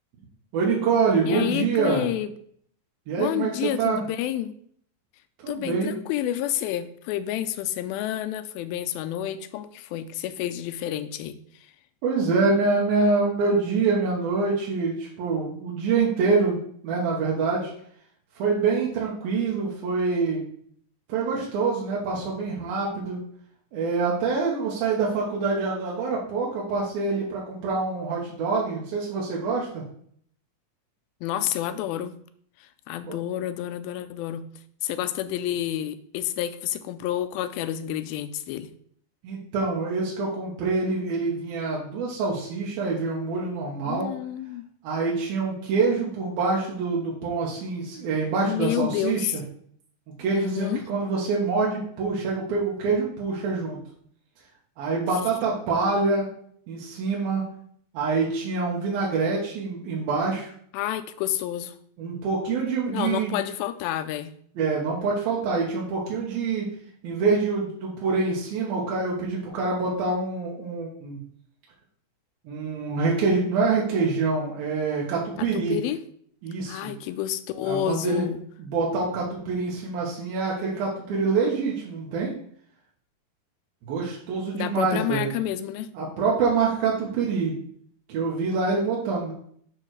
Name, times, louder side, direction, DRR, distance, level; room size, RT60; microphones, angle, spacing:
voice 1, 0.5-2.1 3.1-4.1 5.4-6.0 12.0-17.7 18.4-20.4 21.1-23.2 23.7-29.8 33.1-33.2 39.2-44.1 44.8-49.4 50.2-53.8 54.8-56.3 56.7-57.5 57.9-60.5 62.0-63.4 64.6-66.7 67.0-71.2 72.4-75.8 76.4-76.9 77.6-78.3 78.6-82.3 83.9-85.3 85.9-87.5 88.1-89.3, right 4 dB, 85° right, -4 dB, 3.1 m, -25 dB
voice 2, 1.3-2.3 3.2-4.5 5.5-11.4 31.2-32.2 32.9-34.5 34.8-38.7 43.8-44.7 48.5-49.4 50.3-50.8 60.7-61.8 62.9-64.3 75.4-76.0 76.7-78.4 84.5-85.9, left 12 dB, 85° left, 11 dB, 2.4 m, -29 dB
8.4 x 3.3 x 6.4 m, 0.62 s
omnidirectional pair, 4.2 m